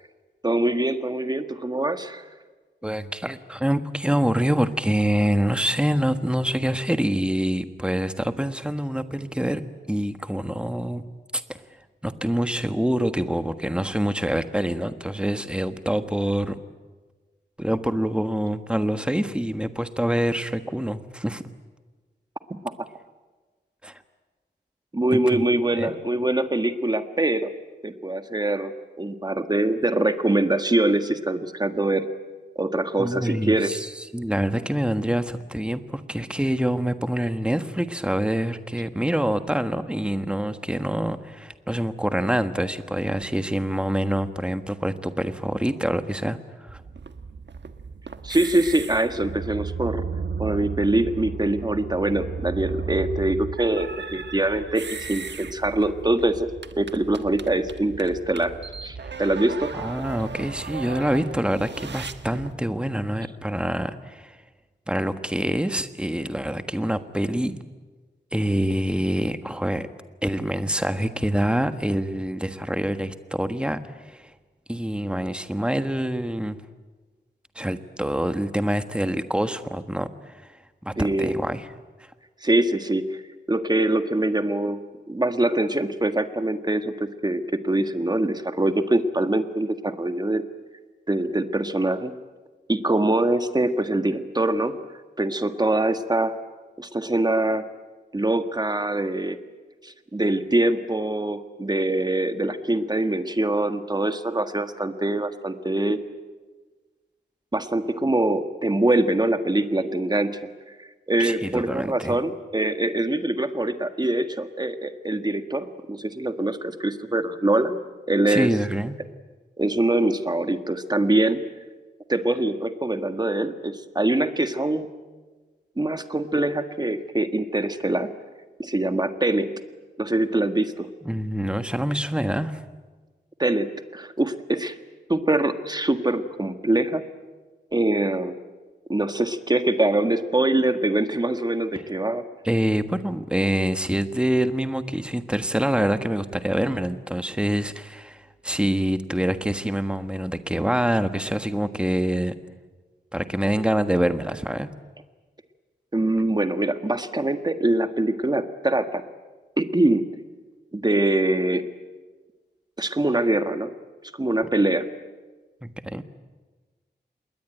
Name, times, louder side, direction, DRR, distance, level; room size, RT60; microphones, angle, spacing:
voice 1, 0.4-2.3 22.8-22.9 24.9-27.5 27.8-28.7 29.0-32.1 32.5-33.8 48.2-50.0 50.4-56.5 56.8-59.7 81.0-81.3 82.4-83.2 83.5-84.8 85.1-90.4 91.1-92.1 92.7-94.8 95.2-96.3 96.8-97.7 98.1-99.4 99.8-106.0 107.5-110.5 111.1-117.8 118.1-118.5 119.6-121.4 122.1-124.9 125.8-128.1 128.6-129.5 130.0-130.9 133.4-134.7 135.1-137.1 137.7-138.3 138.9-142.2 155.9-159.0 159.6-160.1 160.7-161.7 162.8-163.7 164.2-164.9, right 1 dB, 20° right, 8 dB, 1.6 m, -23 dB
voice 2, 2.8-9.6 9.9-11.1 11.3-11.4 12.0-16.6 17.6-21.4 23.8-24.0 25.1-25.4 25.7-25.9 33.0-46.8 59.8-64.4 64.9-67.6 68.3-69.9 70.2-74.3 74.7-76.6 77.5-80.3 80.8-81.7 111.2-112.2 118.3-118.9 131.0-132.6 142.4-152.3 153.1-154.7 165.6-166.0, right 1 dB, 5° right, 9 dB, 1.4 m, -26 dB
sound 1, 46.7-62.5, right 5 dB, 75° right, 1.3 m, -35 dB
27.5 x 21.0 x 9.1 m, 1.3 s
wide cardioid pair, 105°, 18 cm